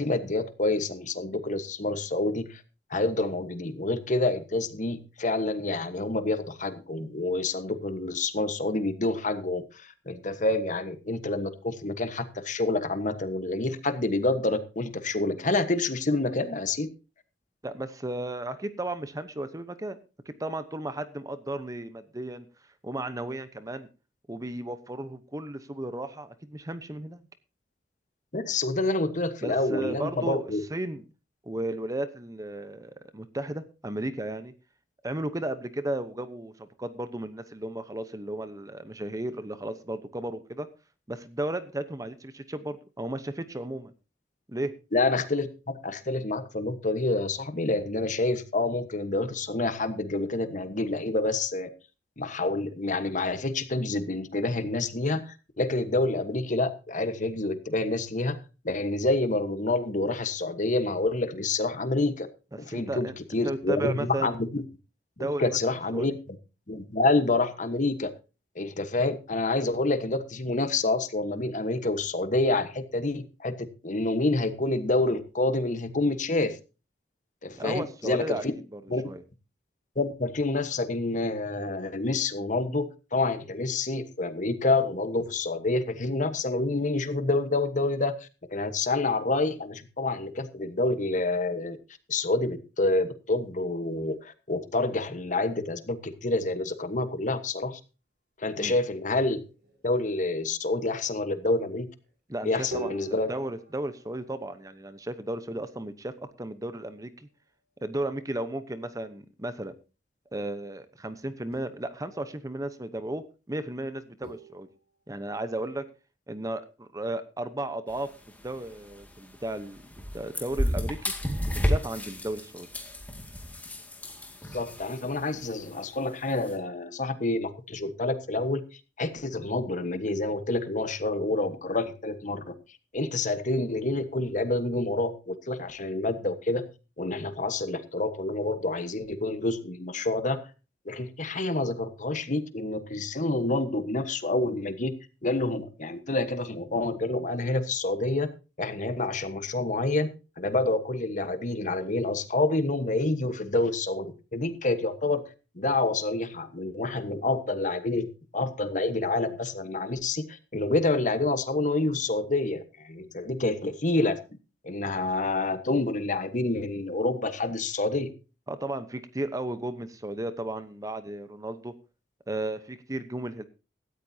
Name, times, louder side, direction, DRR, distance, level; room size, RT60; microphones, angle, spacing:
voice 1, 0.0-2.6 2.9-16.9 28.3-30.6 44.9-51.7 52.2-58.4 58.6-62.3 62.6-64.6 65.2-66.2 66.7-68.1 68.5-76.6 77.4-78.5 78.9-79.0 80.0-88.1 88.5-91.8 92.1-97.8 98.4-99.4 99.8-101.9 102.4-103.3 124.5-128.6 129.0-132.5 132.9-136.7 137.0-140.4 140.8-144.9 145.2-148.3 148.6-150.1 150.4-155.2 155.6-158.1 158.3-164.2 164.6-168.1, left 2 dB, 45° left, 11 dB, 1.3 m, -28 dB
voice 2, 17.6-20.0 20.3-22.5 22.8-23.9 24.3-27.2 29.4-30.4 30.7-31.0 31.5-34.5 35.0-40.7 41.1-43.9 44.5-44.7 62.5-63.2 63.4-64.3 65.2-66.1 77.6-78.4 78.7-79.2 98.6-98.7 102.3-107.1 107.8-109.7 110.3-114.7 115.1-115.9 116.3-118.1 118.4-119.8 120.1-121.1 121.7-122.7 168.5-171.7 172.3-173.4, right 1 dB, 20° right, 12 dB, 0.9 m, -34 dB
sound 1, 98.7-99.9 100.4-100.5 100.8-102.1 102.7-105.8 106.4-107.3 110.3-110.4 111.5-112.1 113.1-113.2 114.2-115.4, right 3 dB, 60° right, 5.0 m, -46 dB
sound 2, 117.9-126.6, equal, 10° left, 2.2 m, -33 dB
17.0 x 13.5 x 2.8 m, 0.31 s
head